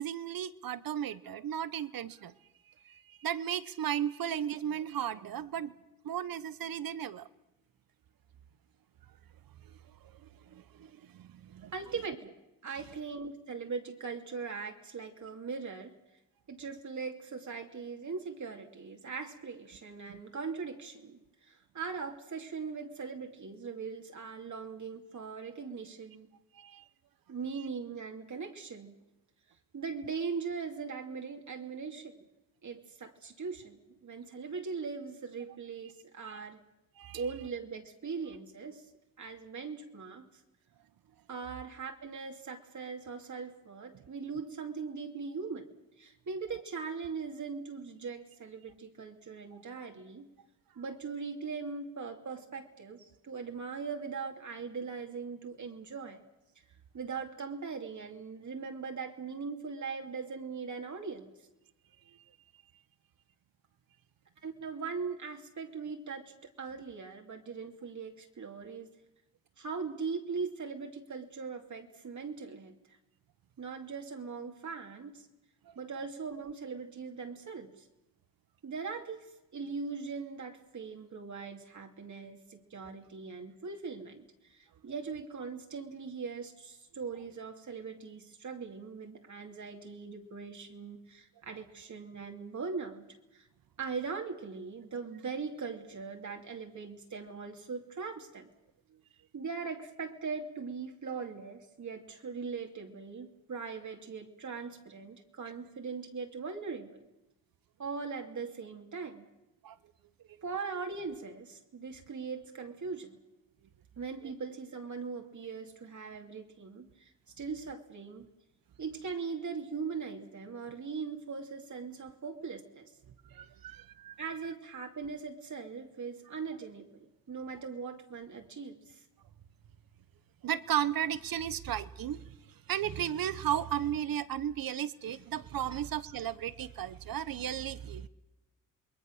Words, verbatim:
increasingly automated, not intentional. That makes mindful engagement harder but more necessary than ever. Ultimately, I think celebrity culture acts like a mirror. It reflects society's insecurities, aspiration, and contradiction. Our obsession with celebrities reveals our longing for recognition, meaning, and connection. The danger isn't admira- admiration, it's substitution. When celebrity lives replace our own lived experiences as benchmarks, our happiness, success, or self worth, we lose something deeply human. Maybe the challenge isn't to reject celebrity culture entirely, but to reclaim per- perspective, to admire without idolizing, to enjoy without comparing, and remember that meaningful life doesn't need an audience. And one aspect we touched earlier but didn't fully explore is how deeply celebrity culture affects mental health, not just among fans, but also among celebrities themselves. There are this illusion that fame provides happiness, security, and fulfillment. Yet we constantly hear s- stories of celebrities struggling with anxiety, depression, addiction, and burnout. Ironically, the very culture that elevates them also traps them. They are expected to be flawless yet relatable, private yet transparent, confident yet vulnerable, all at the same time. For audiences, this creates confusion. When people see someone who appears to have everything still suffering, it can either humanize them or reinforce a sense of hopelessness, as if happiness itself is unattainable, no matter what one achieves. That contradiction is striking, and it reveals how unreal- unrealistic the promise of celebrity culture really is.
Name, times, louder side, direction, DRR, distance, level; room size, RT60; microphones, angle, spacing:
voice 1, 0.0-2.3 2.8-5.7 6.0-7.3 10.5-11.7 20.1-20.2 26.5-26.8 36.3-36.5 37.0-37.2 75.7-75.8 109.6-109.8 114.2-114.3 123.2-124.1 130.4-132.3 132.7-138.1, right 10 dB, 75° right, 17 dB, 1.0 m, -35 dB
voice 2, 11.7-12.3 12.6-15.9 16.5-26.4 27.3-29.0 29.7-32.2 32.6-36.6 37.1-38.9 39.2-40.3 41.3-45.7 46.0-50.3 50.8-56.2 56.9-61.3 64.4-68.9 69.6-73.0 73.6-75.3 75.8-77.9 78.6-93.1 93.3-93.5 93.8-98.5 99.3-107.1 107.8-109.3 110.4-113.2 114.0-118.3 118.8-122.9 124.2-129.0, right 5 dB, 55° right, 3 dB, 2.5 m, -40 dB
28.0 x 21.0 x 6.4 m, 0.94 s
cardioid pair, 80°, 35 cm